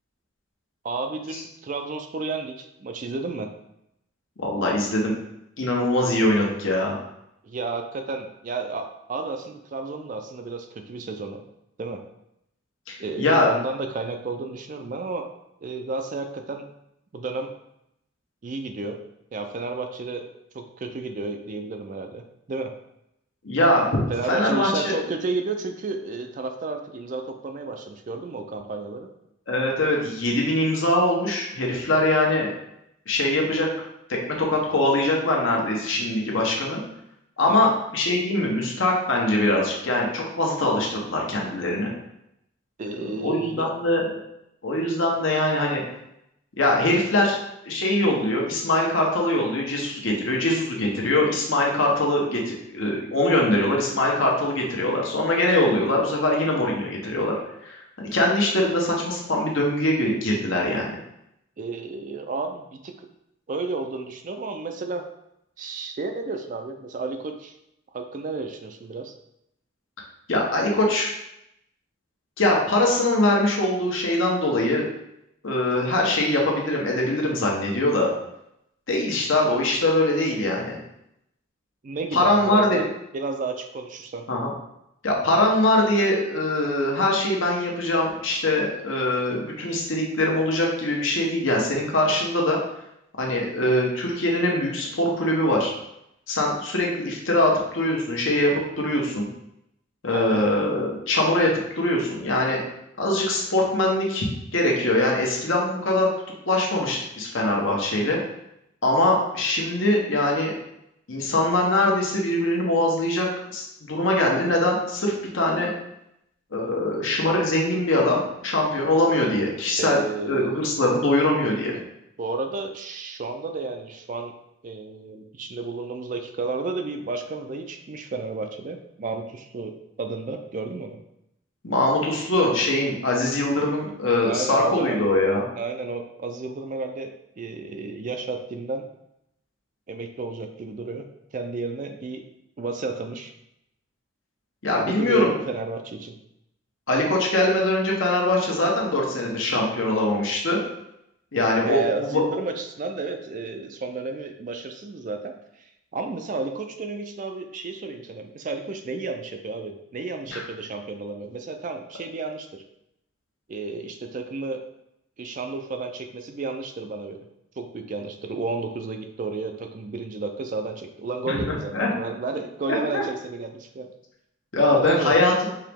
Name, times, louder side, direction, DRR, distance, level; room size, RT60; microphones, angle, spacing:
voice 1, 0.8-3.5 7.4-11.4 11.8-12.0 13.0-15.3 15.6-16.7 17.1-17.5 18.4-19.0 19.3-20.3 20.5-22.7 24.1-29.1 37.5-37.7 42.8-43.7 61.6-63.1 63.5-65.1 65.6-67.5 67.9-69.1 81.8-82.9 83.1-84.3 100.1-100.4 119.8-120.7 121.7-121.9 122.2-124.3 124.6-131.0 134.3-135.0 135.6-138.8 139.9-141.1 141.3-142.2 142.6-143.3 144.8-146.1 151.6-155.3 155.9-162.6 163.5-164.6 165.2-167.3 167.6-173.9 174.7-175.2, right 3 dB, 40° right, 6 dB, 0.4 m, -32 dB
voice 2, 4.4-5.1 5.6-7.0 12.9-13.5 23.4-23.9 24.3-25.0 29.5-32.5 33.1-33.7 34.1-36.8 37.4-41.9 43.2-44.1 44.6-45.8 46.6-47.4 47.6-57.3 57.6-61.0 70.3-71.1 72.4-74.9 75.4-78.1 78.9-80.8 82.1-82.8 84.3-84.5 85.0-92.6 93.2-95.7 96.3-99.3 100.0-101.5 101.8-102.6 103.0-104.2 104.5-106.1 106.5-108.2 108.8-110.5 111.1-113.3 113.5-115.7 116.5-121.7 131.6-135.4 144.6-145.3 146.9-150.6 151.3-152.2 160.3-160.5 171.3-171.9 172.9-173.0 174.5-175.3, left 1 dB, 75° left, -1 dB, 1.1 m, -22 dB
4.7 x 3.0 x 3.5 m, 0.79 s
head